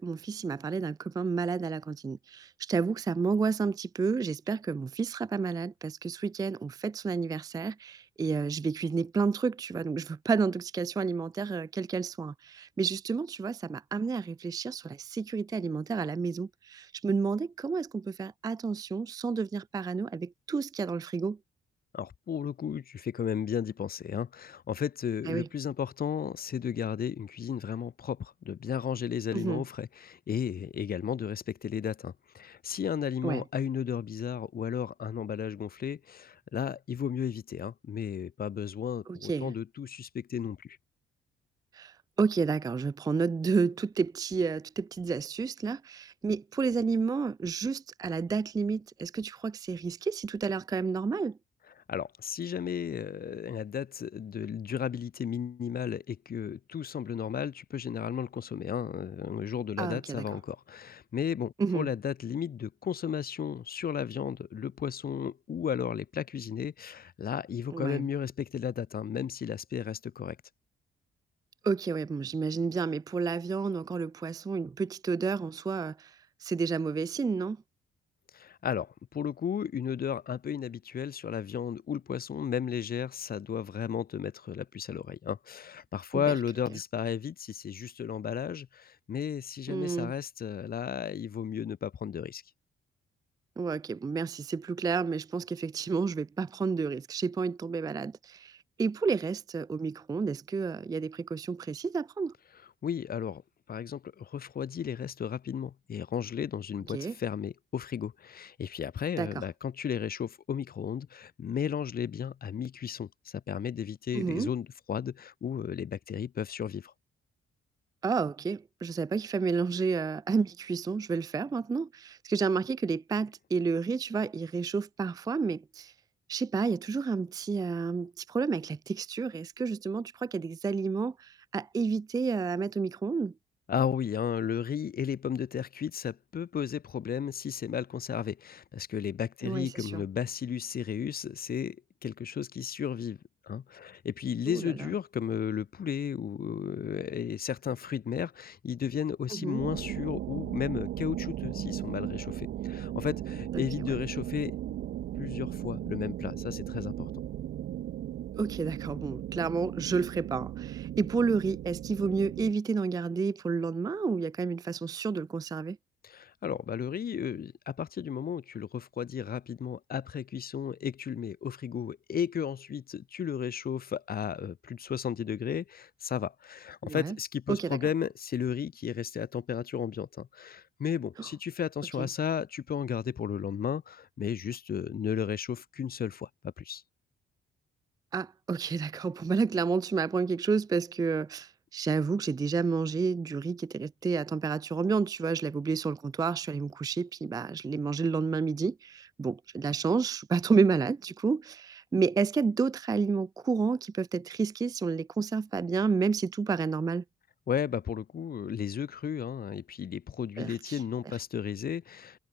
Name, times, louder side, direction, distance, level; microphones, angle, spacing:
voice 1, 0.0-21.4 25.3-25.5 29.3-29.6 33.2-33.4 39.1-39.5 41.7-51.4 59.8-60.2 61.6-61.9 67.7-68.1 71.6-77.6 86.1-86.2 89.7-90.1 93.6-102.3 106.9-107.1 109.2-109.4 114.1-114.5 118.0-125.9 126.3-133.3 139.4-140.0 144.5-144.9 149.3-149.7 153.5-153.6 153.9-154.0 158.4-165.8 176.8-177.2 177.5-177.8 182.0-182.1 188.1-207.0 210.4-211.2, right 5 dB, 20° right, 0.3 m, -30 dB
voice 2, 21.9-40.7 51.9-70.4 78.3-92.4 102.8-103.4 103.7-116.9 133.7-141.8 142.0-143.2 143.5-154.6 155.2-157.1 166.0-186.8 207.5-212.2, left 8 dB, 50° left, 1.5 m, -34 dB
sound 1, 149.6-162.5, right 12 dB, 65° right, 1.0 m, -37 dB
cardioid pair, 90°, 20 cm